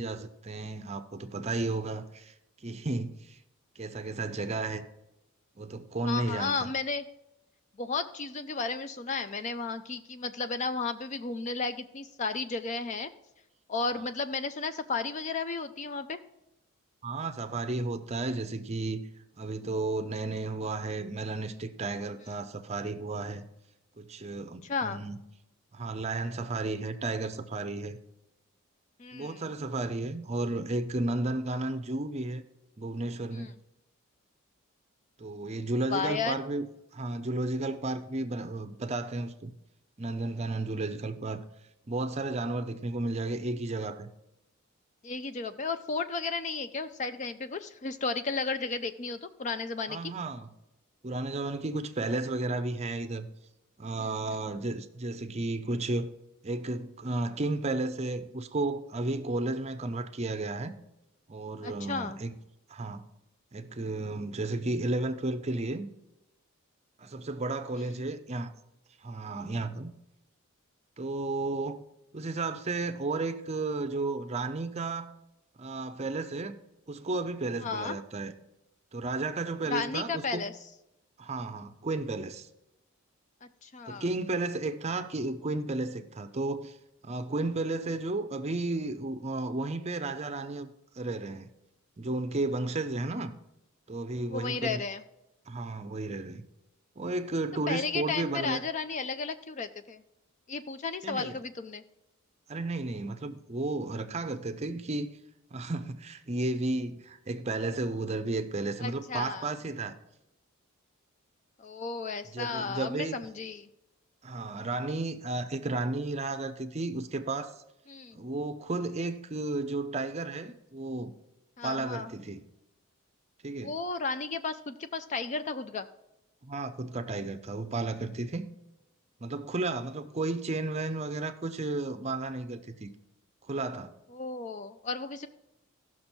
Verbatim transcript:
जा सकते हैं, आपको तो पता ही होगा कि कैसा कैसा जगह है, वो तो कौन हाँ नहीं हाँ, जानता। मैंने बहुत चीजों के बारे में सुना है मैंने वहां की कि मतलब है ना, वहां पे भी घूमने लायक इतनी सारी जगह हैं। और हाँ मतलब मैंने सुना है सफारी वगैरह भी होती है वहां पे। हाँ, सफारी होता है, जैसे कि अभी तो नए नए हुआ है, मेलानिस्टिक टाइगर का सफारी हुआ है कुछ। अच्छा। अम, हाँ, लायन सफारी है, टाइगर सफारी है, बहुत हम्म। सारे सफारी है। और एक नंदनकानन जू भी है भुवनेश्वर में। हम्म। तो ये वाह जूलॉजिकल यार। पार्क भी, हाँ जूलॉजिकल पार्क भी बना- बताते हैं उसको, नंदनकानन जूलॉजिकल पार्क। बहुत सारे जानवर देखने को मिल जाएंगे एक ही जगह पे। एक ही जगह पे, और फोर्ट वगैरह नहीं है क्या उस साइड कहीं पे, कुछ हिस्टोरिकल अगर जगह देखनी हो तो पुराने जमाने हाँ की। हाँ, पुराने जमाने की कुछ पैलेस वगैरह भी है इधर। हम्म। आ, ज, जैसे कि कुछ एक किंग पैलेस है, उसको अभी कॉलेज में कन्वर्ट किया गया है। और अच्छा। आ, एक, हाँ, एक अ, जैसे कि इलेवन ट्वेल्व के लिए सबसे बड़ा कॉलेज है हम्म। यहाँ। हाँ, यहाँ का। तो उस हिसाब से, और एक जो रानी का पैलेस है, उसको अभी पैलेस बोला हाँ। जाता है। तो राजा का जो पैलेस था रानी का उसको, पैलेस। हाँ हाँ, क्वीन पैलेस। अच्छा। तो किंग पैलेस एक था कि क्वीन पैलेस एक था। तो क्वीन पैलेस है जो अभी, अ, वहीं पे राजा रानी अब रह रहे हैं, जो उनके वंशज है ना, तो अभी वो वहीं वहीं पे। रह रहे हैं। हाँ, वही रह रहे हैं। वो एक तो टूरिस्ट पहले के स्पॉट भी टाइम पे बन गया। राजा रानी अलग अलग क्यों रहते थे, ये पूछा नहीं नहीं सवाल नहीं, कभी तुमने। अरे नहीं नहीं, मतलब वो रखा करते थे कि ये भी एक पैलेस है, उधर भी एक पैलेस है, मतलब अच्छा। पास पास ही था। ओ ऐसा। जब जब अब मैं भी, समझी। हाँ, रानी, अ, एक रानी रहा करती थी उसके पास। हम्म। वो खुद एक जो टाइगर है वो हाँ पाला करती हाँ। थी। ठीक है। ओ रानी के पास खुद के पास टाइगर था खुद का। हाँ, खुद का टाइगर था, वो पाला करती थी। मतलब खुला, मतलब कोई चेन वेन वगैरह कुछ बांधा नहीं करती थी, खुला था। ओ और वो किसी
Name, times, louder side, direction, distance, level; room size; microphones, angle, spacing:
voice 1, 0.0-2.3 2.6-3.4 3.8-4.8 5.6-6.5 13.9-14.0 17.0-19.0 19.4-23.4 24.0-25.2 25.7-28.0 29.1-32.4 32.8-33.5 35.2-36.7 36.9-39.6 40.0-41.4 41.9-44.1 49.9-50.5 51.0-53.3 53.8-56.1 56.4-60.7 61.3-62.4 62.7-63.1 63.5-65.9 67.0-68.5 69.0-69.9 71.0-71.8 72.1-75.1 75.6-76.5 76.9-78.3 78.9-80.4 81.2-82.5 83.9-86.8 87.0-91.5 92.0-93.4 93.9-94.8 95.5-96.4 97.0-98.7 101.0-101.4 102.5-105.1 105.5-110.0 112.3-113.2 114.2-117.5 118.1-121.1 121.6-122.4 123.4-123.8 126.4-128.5 129.2-132.9 133.4-133.9, right 2 dB, 30° right, 0.5 m, -33 dB
voice 2, 6.0-7.0 7.8-13.1 13.7-16.2 24.6-25.0 29.0-29.4 33.3-33.5 35.9-36.4 45.0-50.1 54.0-54.1 61.6-62.2 77.6-78.0 79.6-80.5 83.4-84.0 94.3-95.0 97.7-100.0 100.5-101.8 108.8-109.5 111.6-113.7 117.9-118.2 121.6-122.1 123.6-125.9 134.1-135.3, left 4 dB, 35° left, 0.4 m, -33 dB
15.5 x 6.1 x 4.4 m
head